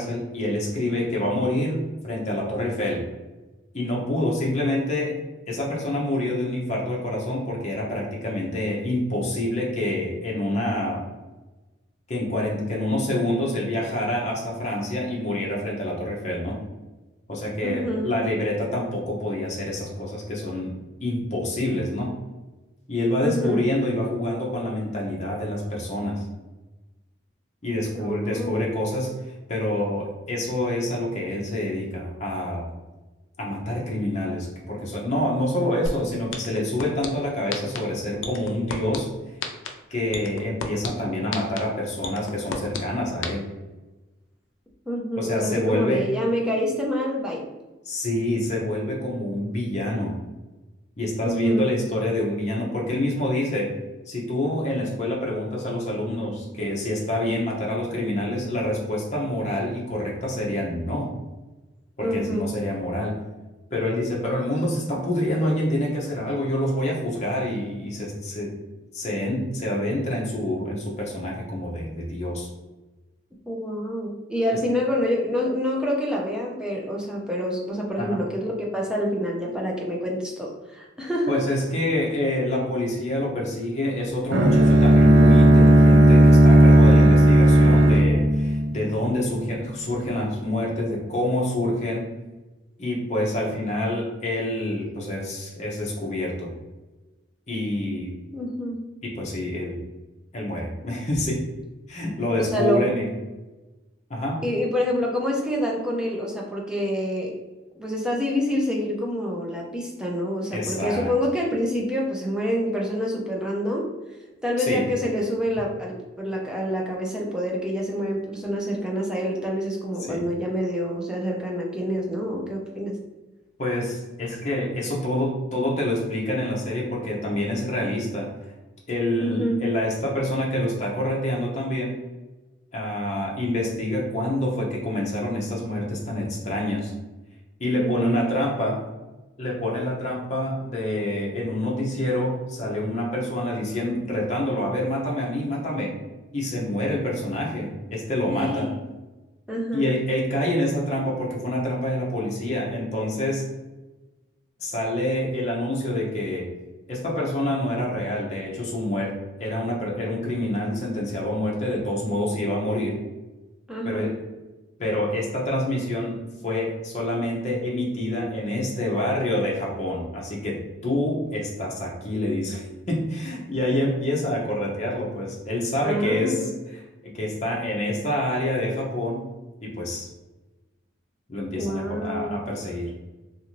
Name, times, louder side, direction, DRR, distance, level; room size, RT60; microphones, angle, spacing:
voice 1, 0.0-3.0 3.7-5.1 5.5-11.0 12.1-16.6 17.3-20.7 21.0-22.1 22.9-26.3 27.6-29.1 29.5-32.7 33.4-39.1 39.9-43.4 45.2-46.0 47.9-50.2 51.0-53.7 54.1-61.1 62.0-63.2 63.7-68.5 68.9-72.5 78.0-78.2 81.3-92.1 92.8-96.5 97.5-98.2 99.0-99.8 100.3-101.4 101.9-103.1 104.1-104.4 110.5-111.1 114.6-114.8 120.1-120.2 123.6-128.3 128.9-131.9 132.7-136.9 137.6-138.8 139.4-145.9 146.3-148.7 149.7-153.4 154.6-156.5 156.9-163.0 163.8-164.1 164.8-166.2 166.4-179.2 179.6-180.1 181.3-182.9, left 1 dB, 35° left, -3 dB, 0.6 m, -27 dB
voice 2, 17.6-18.1 23.2-23.7 28.0-28.6 44.9-47.5 51.2-51.7 62.0-62.5 73.5-81.4 98.3-98.8 102.4-102.9 104.4-107.3 107.8-113.9 114.4-123.0 129.2-129.6 137.7-138.1 148.3-148.8 149.5-149.9 163.7-164.1 175.8-176.5 181.6-182.4, equal, 5° right, -2 dB, 0.4 m, -27 dB
sound 1, 35.9-36.0 36.3-37.1 37.5-37.8 38.2-39.0 39.4-39.7 40.1-40.9 41.3-41.6 42.0-42.8 43.2-43.3, left 5 dB, 90° left, 0.4 m, -29 dB
Bowed string instrument, 84.3-89.3, equal, 75° right, 0.4 m, -14 dB
2.5 x 2.4 x 2.9 m, 1.1 s
head